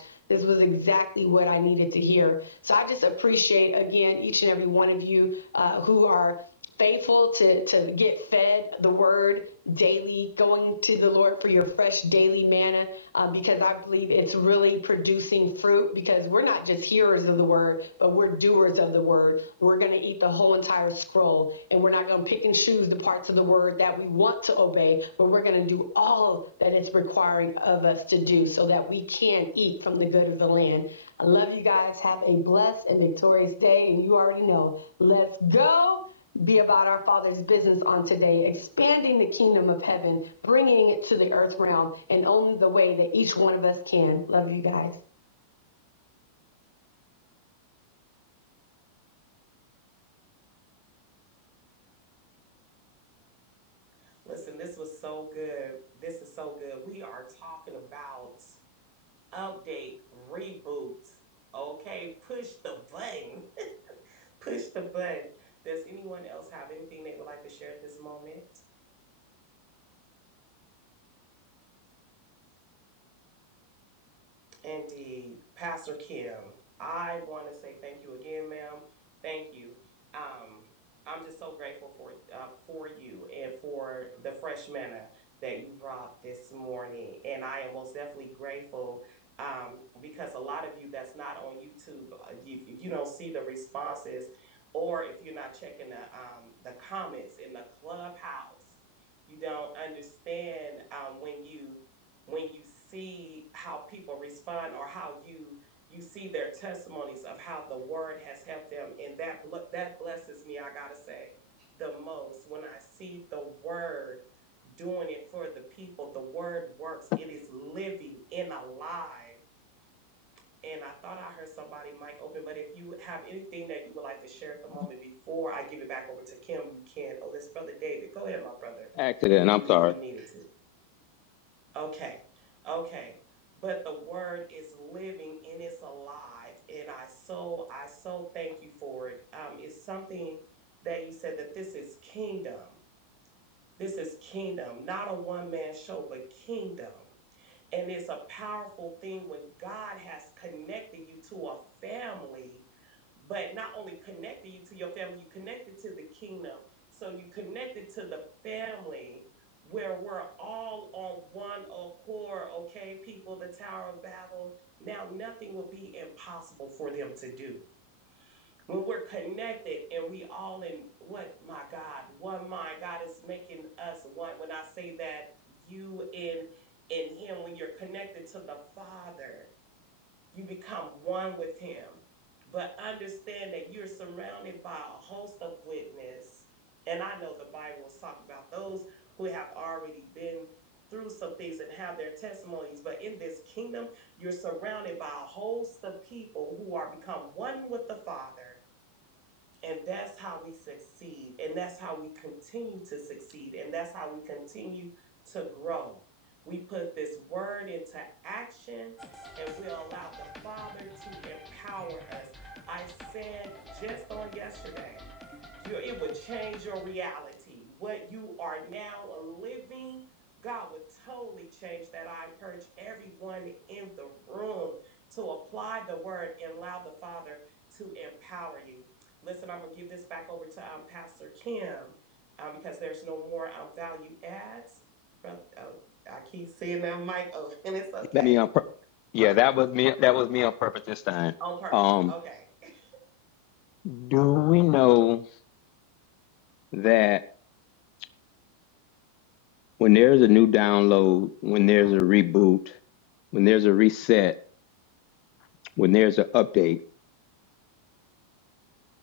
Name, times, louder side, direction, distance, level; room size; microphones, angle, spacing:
voice 1, 0.0-6.3 6.8-9.4 9.7-34.7 35.0-36.0 36.3-40.2 40.4-44.9, left 4 dB, 75° left, 1.1 m, -22 dB
voice 2, 54.0-58.6 59.3-61.1 61.5-68.4 74.6-78.8 79.2-79.7 80.1-80.6 81.0-98.6 99.3-101.8 102.3-105.5 105.9-111.3 111.7-114.2 114.6-119.4 120.6-128.9 129.3-130.4 131.7-133.1 133.6-140.4 140.8-142.8 143.8-147.0 147.4-156.6 156.9-159.2 159.6-164.5 164.8-167.6 168.2-179.4 180.3-182.0 182.5-186.2 186.9-190.4 190.9-198.6 199.6-204.9 205.3-206.0 206.5-208.9 209.4-215.0 215.5-220.0 220.4-227.4 227.7-228.8 229.2-231.9 232.4-234.6 235.2-235.8 236.0-238.4 241.4-242.9, right 4 dB, 35° right, 5.9 m, -40 dB
voice 3, 129.0-129.9 238.1-238.5 239.1-241.3 241.7-242.1 243.8-245.2 246.7-247.2 249.8-252.7 253.3-254.3 255.8-256.8, left 19 dB, 45° left, 0.5 m, -21 dB
sound 1, 209.0-216.9, equal, ahead, 3.0 m, -48 dB
16.0 x 11.0 x 3.6 m
figure-of-eight pair, 90°, 0 cm